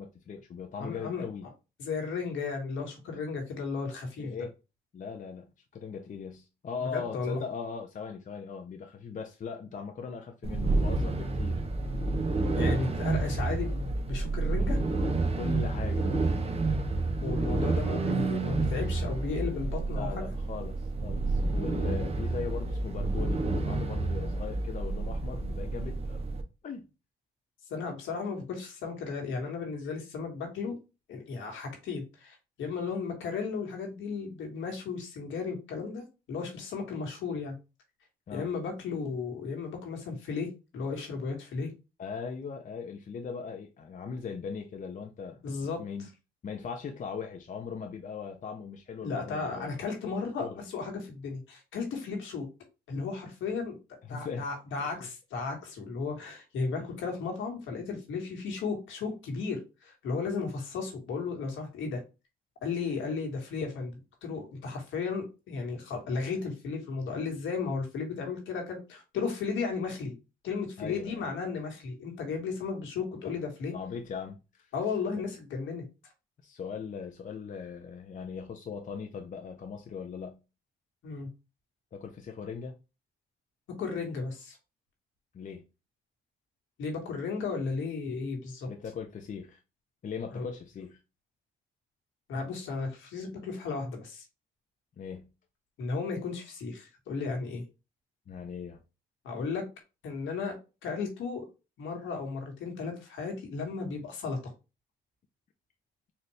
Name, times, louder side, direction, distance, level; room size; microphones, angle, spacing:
voice 1, 0.0-1.5 4.2-4.5 4.9-11.6 15.2-16.1 19.9-26.2 26.6-26.8 38.3-38.5 42.0-46.1 46.4-49.7 50.4-50.6 54.1-54.5 54.8-54.9 70.8-71.2 73.2-73.3 73.7-74.7 76.4-80.4 81.9-82.8 85.3-85.6 88.7-89.6 90.0-91.0 95.0-95.3 98.3-98.8, left 6 dB, 40° left, 0.6 m, -39 dB
voice 2, 0.8-1.3 1.8-4.4 6.9-7.4 12.5-14.8 17.2-20.3 27.7-30.8 31.1-37.5 38.3-40.5 40.7-41.7 45.4-45.8 49.0-52.5 52.9-53.8 54.1-62.0 62.6-70.1 70.4-73.7 74.7-75.9 81.0-81.3 83.8-84.6 86.8-88.7 90.3-90.5 92.3-94.2 95.8-97.6 99.3-99.7 100.0-100.6 100.8-101.5 101.8-104.4, left 4 dB, 75° left, 1.6 m, -34 dB
sound 1, 10.4-26.4, right 2 dB, 30° right, 0.7 m, -29 dB
4.3 x 2.5 x 3.1 m
cardioid pair, 90°, 20 cm